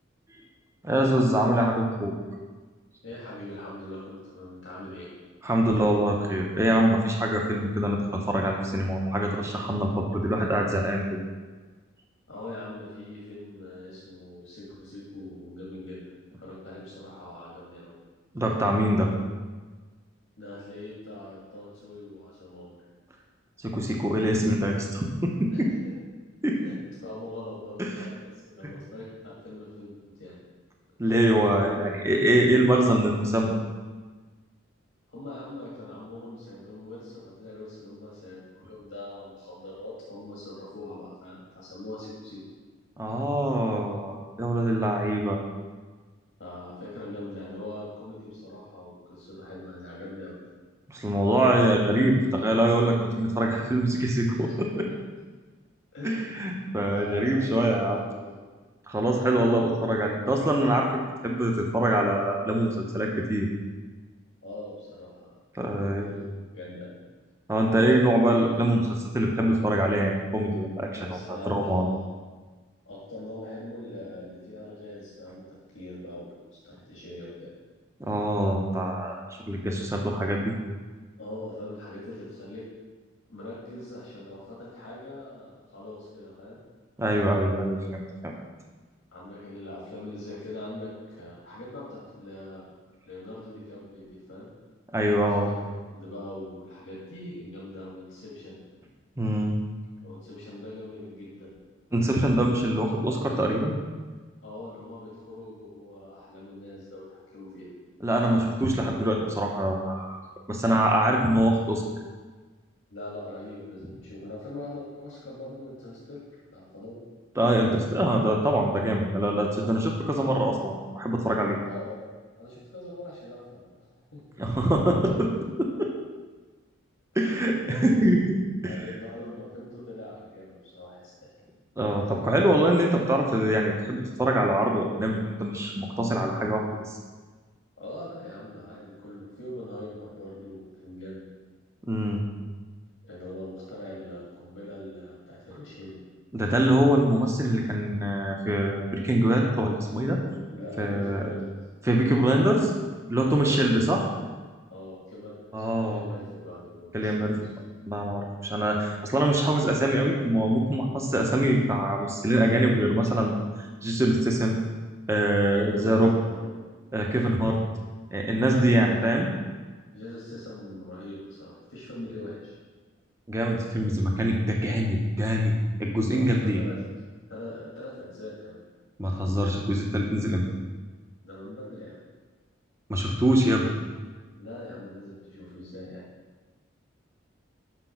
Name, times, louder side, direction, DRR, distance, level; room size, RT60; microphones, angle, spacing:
voice 1, 0.8-2.1 5.4-11.0 18.3-19.1 23.6-25.7 26.4-26.6 27.8-27.9 31.0-33.6 43.0-45.4 50.9-54.5 54.8-54.9 56.0-58.0 58.9-63.5 65.5-66.1 67.5-71.9 78.0-79.2 79.5-80.6 87.0-88.3 94.9-95.5 99.2-99.5 101.9-103.8 108.0-110.2 110.5-111.8 117.4-121.6 124.4-125.3 125.6-125.9 127.1-128.8 131.8-137.0 141.8-142.2 146.3-150.2 150.8-151.3 151.8-152.7 153.1-154.0 155.5-156.0 156.9-157.4 157.9-163.4 163.8-164.6 165.1-166.1 166.9-167.6 168.1-169.3 173.3-175.5 175.8-176.6 179.0-180.4 182.9-183.7, right 1 dB, 15° right, 0 dB, 0.9 m, -24 dB
voice 2, 3.0-5.1 12.3-16.1 16.4-17.9 20.4-22.8 25.5-25.9 26.5-26.7 27.0-29.9 30.2-30.4 35.1-42.4 46.4-50.4 54.3-54.8 55.9-56.3 56.9-58.4 64.4-65.4 65.7-66.2 66.5-67.0 70.9-72.0 72.9-76.3 76.6-77.5 81.2-82.6 83.3-86.6 89.1-92.7 93.1-94.5 95.5-95.7 95.9-98.6 100.0-101.5 104.4-107.7 112.9-116.2 116.5-117.0 121.6-122.0 122.4-123.9 124.1-124.2 127.3-127.6 128.6-131.3 137.8-141.2 143.0-146.0 150.5-151.5 153.2-154.1 154.7-157.4 165.5-166.5 168.5-168.8 169.9-172.5 176.1-176.7 177.3-178.6 181.2-182.0 184.4-186.0, left 1 dB, 90° left, -6 dB, 1.8 m, -41 dB
6.0 x 6.0 x 5.9 m, 1.3 s
head